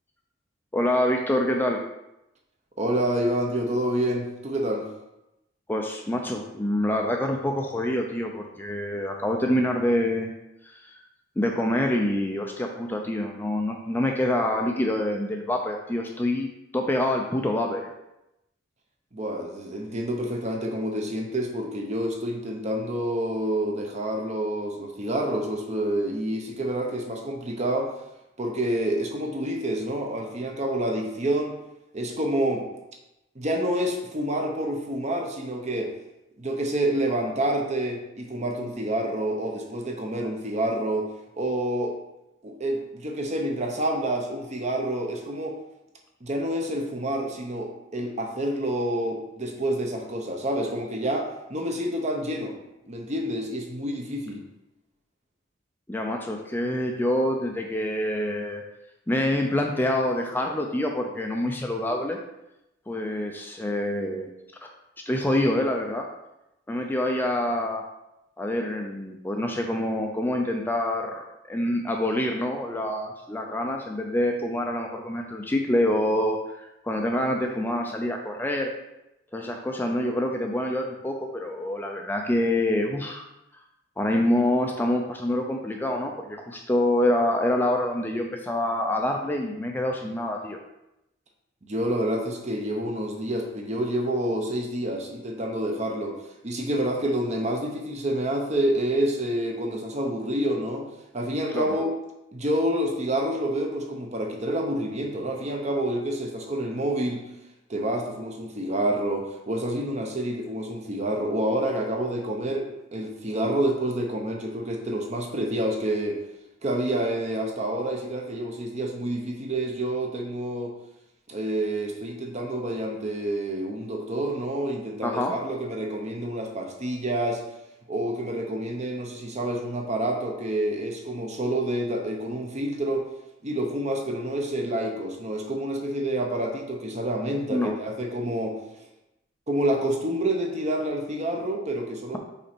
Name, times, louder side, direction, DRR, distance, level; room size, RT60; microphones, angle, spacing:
voice 1, 0.7-1.8 5.7-10.3 10.6-10.9 11.4-16.5 16.7-17.9 55.9-58.6 59.1-62.2 62.9-64.3 64.6-64.7 65.1-66.1 66.7-67.8 68.4-78.7 79.3-83.2 84.0-90.6 101.5-101.7 125.0-125.3 137.5-137.8, left 1 dB, 10° left, 2 dB, 0.5 m, -26 dB
voice 2, 2.8-4.9 19.1-27.9 28.4-31.6 31.9-32.6 33.3-35.9 36.4-41.1 41.4-41.9 42.4-45.6 46.2-52.6 52.9-54.4 91.7-96.2 96.4-100.9 101.1-101.9 102.3-107.2 107.7-116.2 116.6-120.7 121.3-127.4 127.9-133.1 133.4-138.6 139.5-142.2, right 1 dB, 35° right, 2 dB, 0.9 m, -28 dB
5.4 x 4.2 x 4.4 m, 0.90 s
head